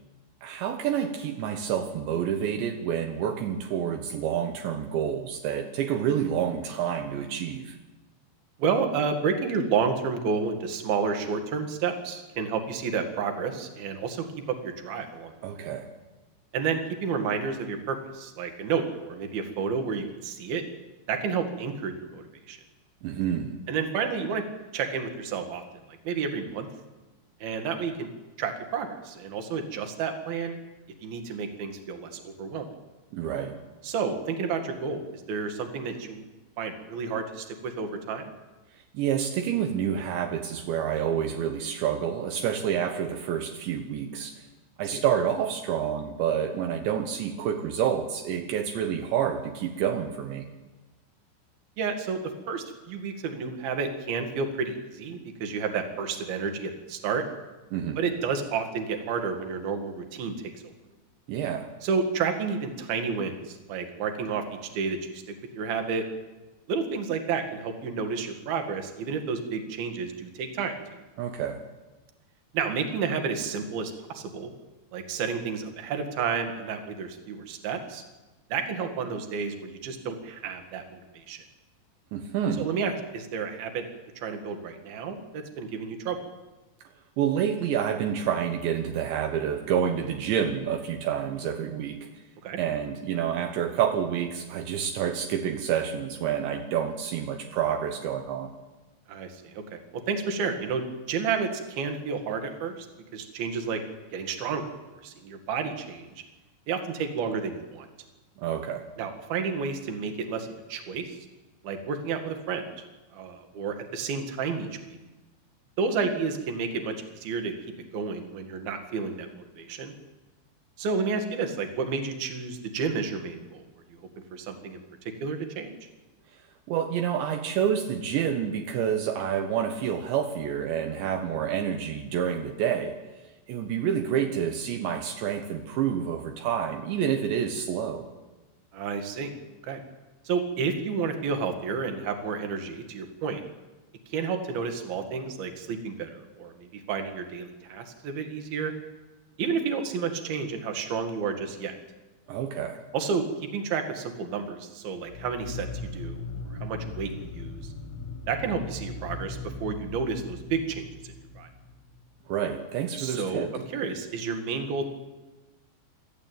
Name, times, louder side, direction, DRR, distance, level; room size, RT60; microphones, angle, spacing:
voice 1, 0.4-7.7 15.4-15.9 23.0-23.6 33.1-33.5 38.9-44.4 44.8-50.4 57.7-58.0 61.3-61.7 71.2-71.6 82.1-82.7 87.2-92.1 92.6-98.5 108.4-108.8 126.7-133.0 133.5-138.1 152.3-152.8 162.3-163.5, right 9 dB, 80° right, 4 dB, 3.4 m, -28 dB
voice 2, 8.6-15.6 16.5-20.6 21.1-22.6 23.7-24.5 24.7-25.6 25.9-26.7 27.4-28.1 28.4-30.6 31.0-32.7 33.8-36.3 36.6-38.3 44.9-45.0 51.8-57.3 58.0-60.7 61.8-64.4 64.7-65.2 65.5-66.1 66.7-71.0 72.5-74.5 74.9-78.0 78.5-81.4 82.6-83.9 84.2-86.2 92.4-92.6 99.1-102.9 103.1-103.8 104.1-104.8 105.0-106.1 106.7-107.9 109.0-111.2 111.6-112.7 113.1-115.0 115.8-117.6 117.9-119.9 120.8-123.6 123.9-124.0 124.3-124.8 125.2-125.7 138.7-139.3 139.6-139.8 140.3-143.4 144.1-148.7 149.4-151.8 152.9-156.3 156.5-157.7 158.3-161.5 163.0-164.9, right 5 dB, 60° right, 6 dB, 3.6 m, -31 dB
sound 1, 155.0-162.3, left 3 dB, 50° left, 2.2 m, -38 dB
25.0 x 14.5 x 9.2 m, 1.1 s
omnidirectional pair, 5.2 m